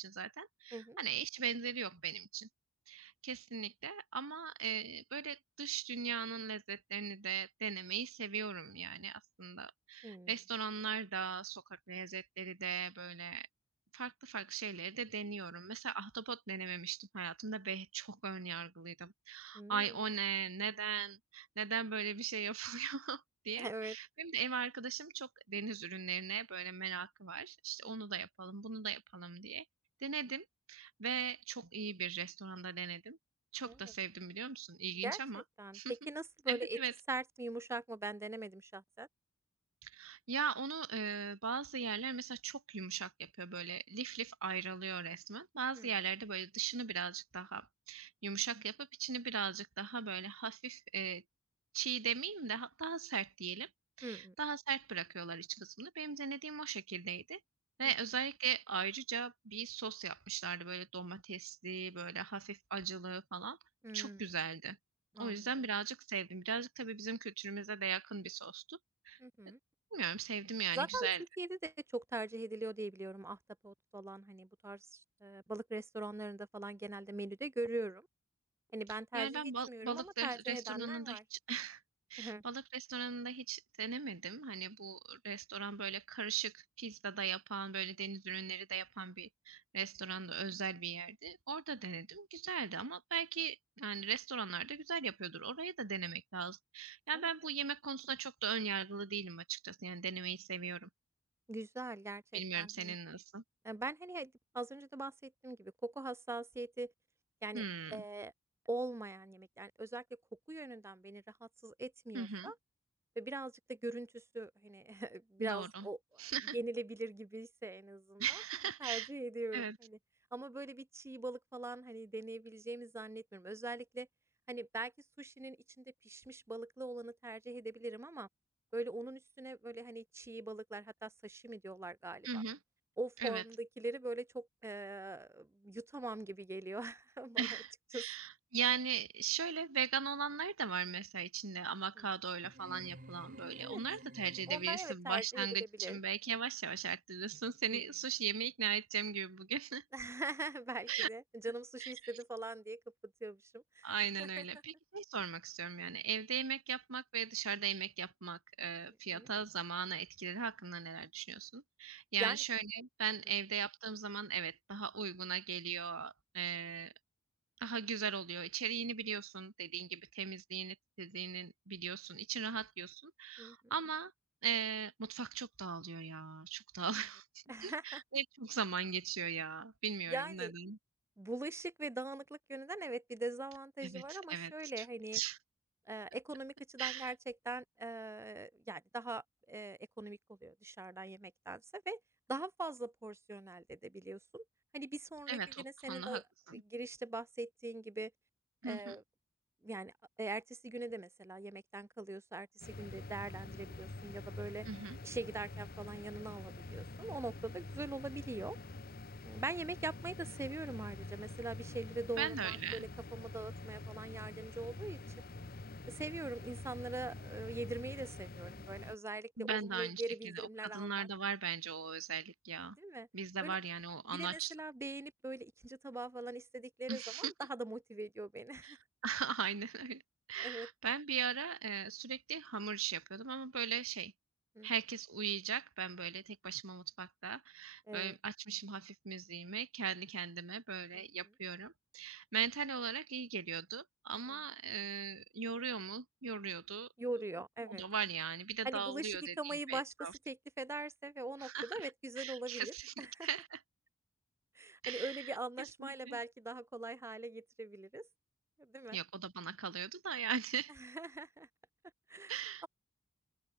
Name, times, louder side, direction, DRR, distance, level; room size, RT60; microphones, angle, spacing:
voice 1, 0.0-2.5 2.9-13.5 13.9-29.6 30.0-33.2 33.5-35.4 35.7-35.9 36.5-36.9 39.8-51.2 51.7-53.7 54.0-57.4 57.8-63.6 63.9-64.8 65.2-68.8 69.1-69.2 69.9-71.2 79.1-81.8 82.1-100.9 102.3-103.4 107.5-108.0 112.1-112.5 115.4-115.9 116.2-116.6 118.2-119.1 119.5-119.8 132.2-132.6 133.2-133.4 137.4-149.8 150.9-151.1 151.8-151.9 153.8-166.9 167.6-174.1 174.4-180.8 183.8-184.8 185.1-185.4 186.8-187.1 195.3-196.2 196.5-196.6 198.6-199.0 204.6-205.0 212.2-212.9 219.4-222.8 223.1-224.5 226.9-227.3 228.6-228.8 229.0-230.0 230.3-234.1 234.6-246.9 247.7-250.1 251.4-251.9 252.2-253.6 254.8-255.2 255.6-256.2 258.9-260.7 262.3-262.6, right 7 dB, 85° right, 1.6 m, -39 dB
voice 2, 19.5-20.0 23.6-24.0 27.8-28.0 33.6-33.9 35.0-36.8 37.1-39.1 45.8-45.9 54.0-54.3 57.8-57.9 63.8-64.2 65.2-65.4 69.2-69.6 70.7-73.4 73.6-78.1 78.7-81.2 82.2-82.4 101.5-102.9 103.6-106.9 107.4-107.6 107.9-108.3 108.7-110.2 110.5-112.5 113.2-116.2 116.5-118.4 118.8-120.0 120.3-124.1 124.5-124.9 125.2-128.3 128.7-132.4 133.0-137.5 137.9-138.1 143.6-143.8 144.5-145.5 145.8-146.0 147.7-147.8 149.9-152.8 153.2-154.4 159.1-159.3 162.2-162.4 173.4-173.6 177.5-178.0 180.1-180.5 181.2-185.2 185.9-192.0 192.3-194.4 194.7-196.2 196.5-198.1 198.7-199.0 199.6-199.9 200.2-204.6 205.0-208.6 209.2-215.0 215.9-221.1 222.8-223.1 223.4-223.6 224.1-228.8 230.4-230.7 234.6-234.7 237.9-238.2 240.9-241.1 244.3-244.4 247.0-247.8 248.6-253.3 254.6-258.1 258.6-259.0 260.8-261.5 262.1-262.7, right 2 dB, 15° right, 0.4 m, -43 dB
sound 1, 142.4-145.1, right 1 dB, 40° right, 4.5 m, -53 dB
sound 2, 202.6-219.0, left 2 dB, 45° left, 1.3 m, -47 dB
open air
head